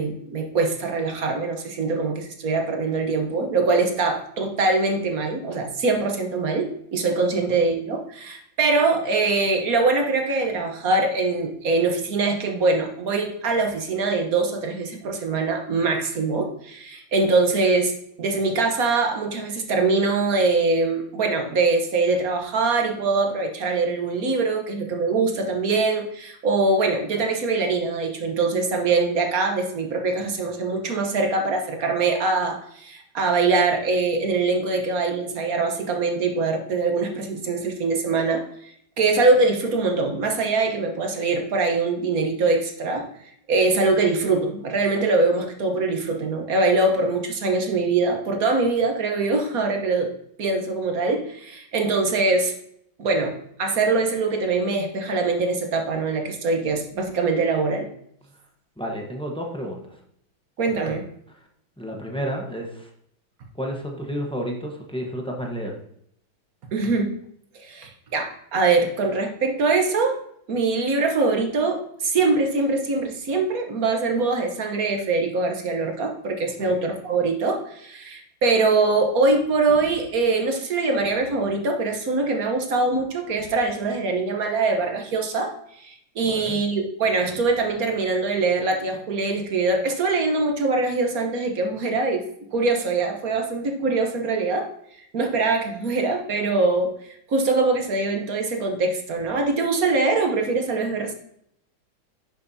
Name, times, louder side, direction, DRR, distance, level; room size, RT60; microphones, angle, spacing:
voice 1, 0.0-17.9 18.2-38.7 39.0-43.1 43.5-50.1 50.4-52.5 53.0-57.9 60.6-61.1 66.7-67.1 67.6-70.2 70.5-92.2 92.5-94.7 95.1-101.1, right 3 dB, 50° right, 3 dB, 1.3 m, -23 dB
voice 2, 58.8-60.0 61.8-62.9 63.6-65.8 76.6-76.8 86.2-86.6, equal, 5° left, 0 dB, 0.4 m, -31 dB
10.5 x 6.9 x 2.7 m, 0.70 s
omnidirectional pair, 2.3 m